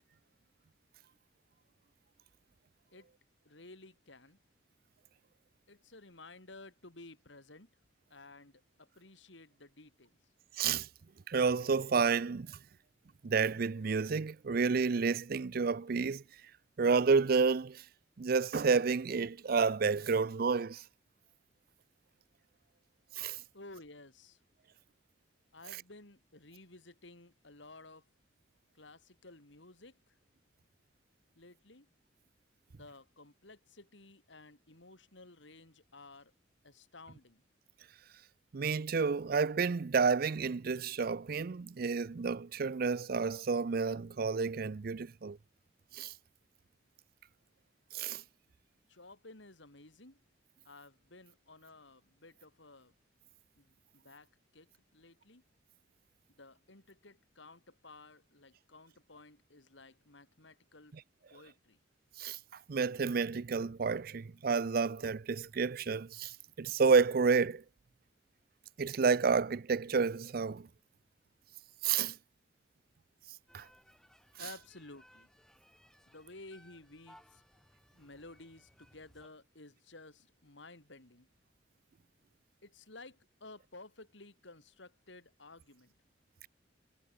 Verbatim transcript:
It really can. It's a reminder to be present and appreciate the details. I also find that with music, really listening to a piece rather than just having it a background noise. Oh, yes. I've been revisiting a lot of classical music lately. The complexity and emotional range are astounding. Me too. I've been diving into Chopin. His nocturnes are so melancholic and beautiful. Chopin is amazing. I've been on a bit of a back kick lately. The intricate counterpart like counterpoint is like mathematical poetry. Mathematical poetry. I love that description. It's so accurate. It's like architecture and sound. Absolutely. The way he weaves melodies together is just mind bending. It's like a perfectly constructed argument.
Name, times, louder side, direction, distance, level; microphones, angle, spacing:
voice 1, 3.5-4.4 5.7-7.7 8.1-10.2 23.5-24.4 25.5-28.1 28.7-30.1 31.4-31.9 32.7-36.3 36.6-37.4 48.9-50.2 50.7-52.9 53.6-55.4 56.3-61.0 61.3-61.8 74.4-75.3 76.1-77.4 78.0-81.3 82.6-85.9, left 2 dB, 75° left, 3.5 m, -54 dB
voice 2, 10.6-10.9 11.3-12.6 13.2-16.2 16.8-17.8 18.2-20.8 23.2-23.4 38.5-45.4 45.9-46.1 47.9-48.2 62.2-62.4 62.7-67.6 68.8-70.7 71.8-72.2 73.5-73.7, right 5 dB, 50° right, 0.5 m, -30 dB
sound 1, 73.5-79.3, equal, 5° left, 1.7 m, -63 dB
head